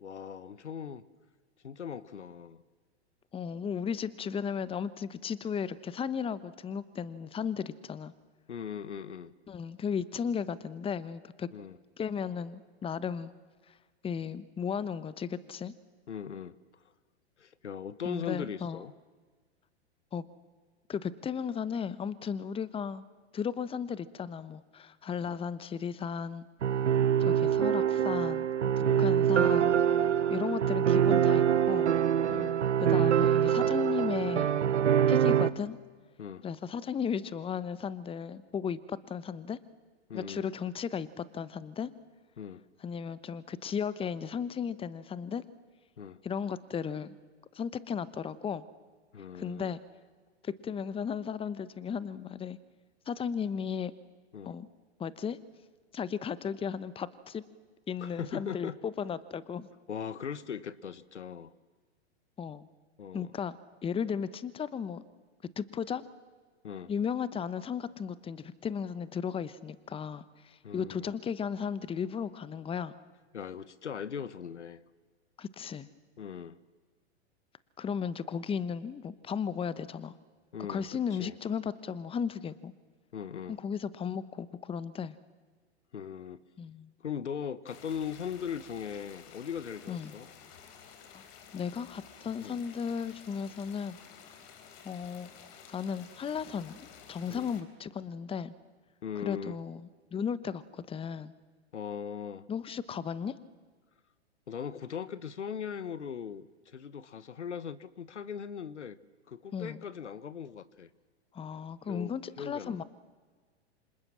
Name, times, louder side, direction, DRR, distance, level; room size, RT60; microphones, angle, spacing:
voice 1, 0.0-1.0 1.6-2.6 8.5-9.3 11.5-11.8 16.1-16.5 17.4-18.9 25.2-25.4 27.2-27.4 28.8-29.0 32.3-32.5 36.2-36.4 40.1-40.5 42.4-42.6 46.0-46.2 49.1-49.8 54.3-54.5 58.0-58.7 59.9-61.5 63.0-63.3 66.6-66.9 70.6-71.1 73.3-74.8 76.2-76.6 80.5-81.4 83.1-83.6 85.9-86.4 87.0-90.3 92.4-92.6 97.3-97.5 99.0-99.6 101.7-102.5 104.5-109.0 109.3-110.9 111.9-112.1 112.4-112.8, left 7 dB, 90° left, 18 dB, 1.2 m, -39 dB
voice 2, 3.3-8.1 9.5-11.5 12.0-13.3 13.7-13.8 14.0-15.7 18.0-18.8 20.1-20.2 20.9-23.0 23.3-26.5 27.2-28.5 28.8-29.7 30.3-32.0 32.8-34.5 35.1-35.8 36.4-39.6 40.1-41.9 42.8-45.4 46.2-47.2 47.5-48.6 49.3-49.8 50.4-52.6 53.1-53.9 54.4-54.7 55.0-55.4 55.9-57.4 57.9-59.7 62.4-62.7 63.1-65.0 65.6-66.0 66.9-73.0 75.4-75.9 77.8-80.1 80.7-82.7 83.5-85.2 86.6-86.9 89.9-90.2 91.1-91.2 91.5-94.0 94.8-95.3 95.7-98.5 99.2-101.3 102.5-103.3 109.5-109.8 111.3-112.8, left 7 dB, 15° left, 17 dB, 1.0 m, -35 dB
sound 1, 26.6-35.5, right 9 dB, 90° right, 1.0 m, -25 dB
sound 2, 87.7-97.6, left 7 dB, 45° left, 4.0 m, -53 dB
28.0 x 26.5 x 7.5 m, 1.5 s
hypercardioid pair, 110°, 34 cm